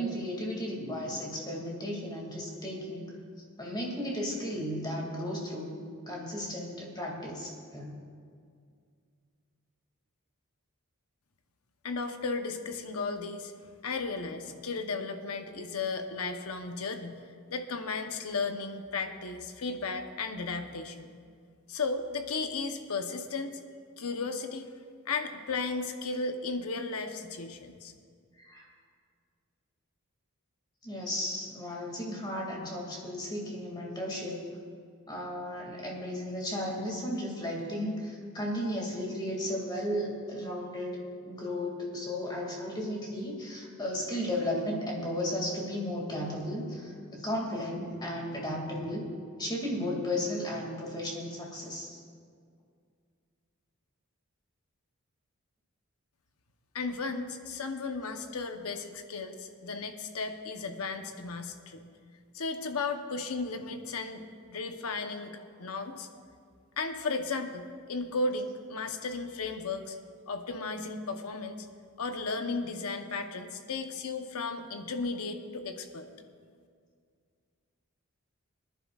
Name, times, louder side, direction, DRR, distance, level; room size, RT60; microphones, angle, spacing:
voice 1, 0.0-3.1 3.6-5.8 6.1-8.0 28.4-28.7 30.8-34.4 35.1-49.1 49.4-52.0, left 1 dB, 20° left, -2 dB, 2.2 m, -34 dB
voice 2, 11.8-13.5 13.8-17.2 17.5-21.1 21.7-23.6 24.0-24.7 25.1-27.9 56.7-61.8 62.3-66.2 66.8-70.0 70.3-71.7 72.0-76.1, left 4 dB, 85° left, 6 dB, 0.9 m, -35 dB
23.5 x 11.0 x 2.4 m, 2.2 s
head